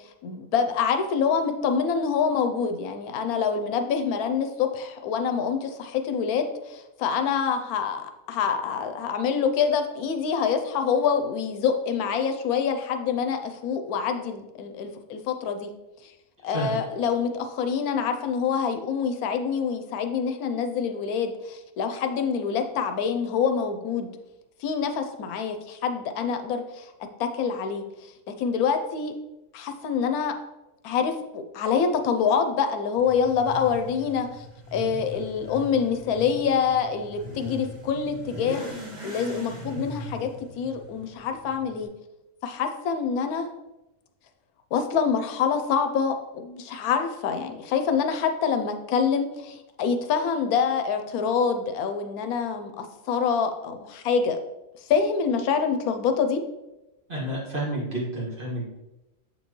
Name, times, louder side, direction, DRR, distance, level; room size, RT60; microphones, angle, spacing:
voice 1, 0.2-15.7 16.4-24.1 24.6-26.9 27.2-27.8 28.4-29.1 29.5-30.3 30.8-34.3 34.7-38.7 39.0-40.3 40.6-41.9 42.4-43.5 44.7-54.4 54.9-56.4, left 6 dB, 90° left, 7 dB, 1.1 m, -26 dB
Motorcycle / Accelerating revving vroom, 33.0-41.9, equal, 80° right, 2.1 m, -40 dB
voice 2, 57.1-58.7, right 1 dB, 35° right, -5 dB, 2.0 m, -30 dB
7.1 x 4.3 x 3.0 m, 0.96 s
omnidirectional pair, 1.5 m